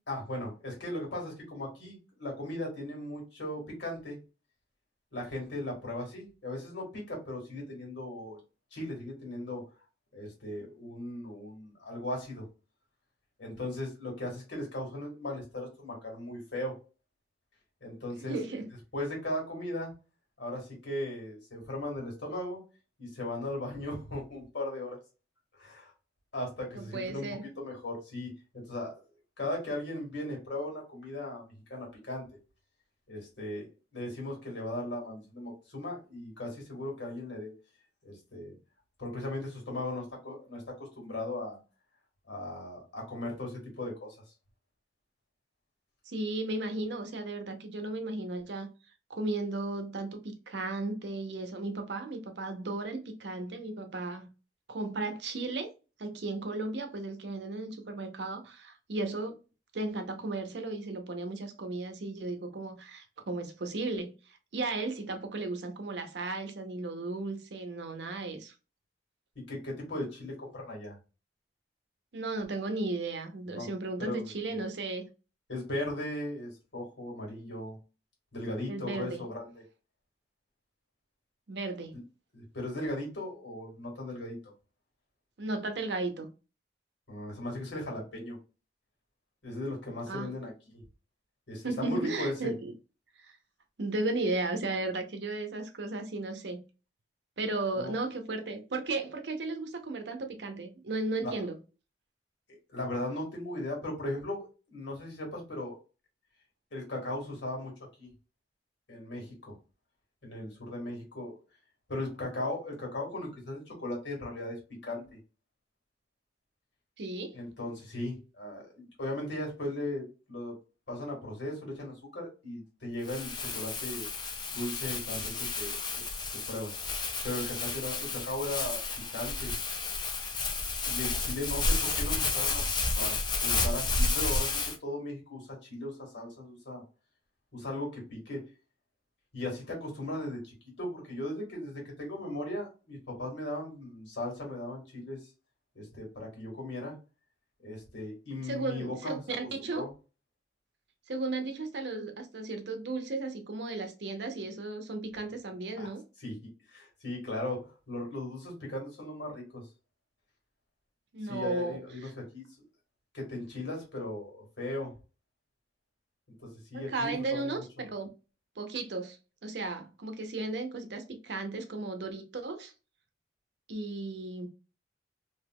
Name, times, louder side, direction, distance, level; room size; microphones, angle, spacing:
voice 1, 0.1-4.2 5.1-8.4 8.7-9.6 10.1-12.5 13.4-16.8 17.8-18.6 18.9-19.9 20.4-22.6 23.0-25.0 25.6-25.9 26.3-27.3 27.6-28.9 29.4-32.3 33.1-33.7 33.9-37.5 38.0-38.5 39.0-41.6 42.3-44.2 69.4-71.0 73.5-73.7 74.0-74.6 75.5-77.8 78.3-79.6 82.3-84.5 87.1-88.4 89.4-90.8 91.5-92.5 97.7-97.9 101.2-101.5 102.7-105.8 106.7-107.7 108.0-108.1 108.9-109.6 110.2-111.3 111.9-115.2 117.3-120.6 120.9-124.1 124.5-125.8 126.3-126.7 127.2-128.8 129.1-129.5 130.8-132.6 133.0-134.5 134.8-136.8 137.5-138.4 139.3-145.2 145.8-147.0 147.6-149.2 149.6-149.9 155.8-155.9 156.2-156.4 156.7-159.6 161.3-162.4 163.1-164.9 166.4-167.6, left 1 dB, 85° left, 1.7 m, -37 dB
voice 2, 18.3-18.7 26.7-27.4 46.1-48.7 49.1-54.3 54.7-55.7 56.0-59.4 59.7-68.5 72.1-75.1 78.7-79.2 81.5-81.9 85.4-86.3 90.1-90.3 91.6-92.7 93.2-93.4 93.8-96.6 97.4-101.6 117.0-117.4 148.4-149.9 151.1-156.0 161.1-162.1 166.7-168.1 168.6-169.2 169.4-172.7 173.7-174.5, right 2 dB, 75° right, 0.7 m, -35 dB
Crumpling crinkling, 123.1-134.8, left 3 dB, 25° left, 0.5 m, -31 dB
3.4 x 2.8 x 2.2 m
head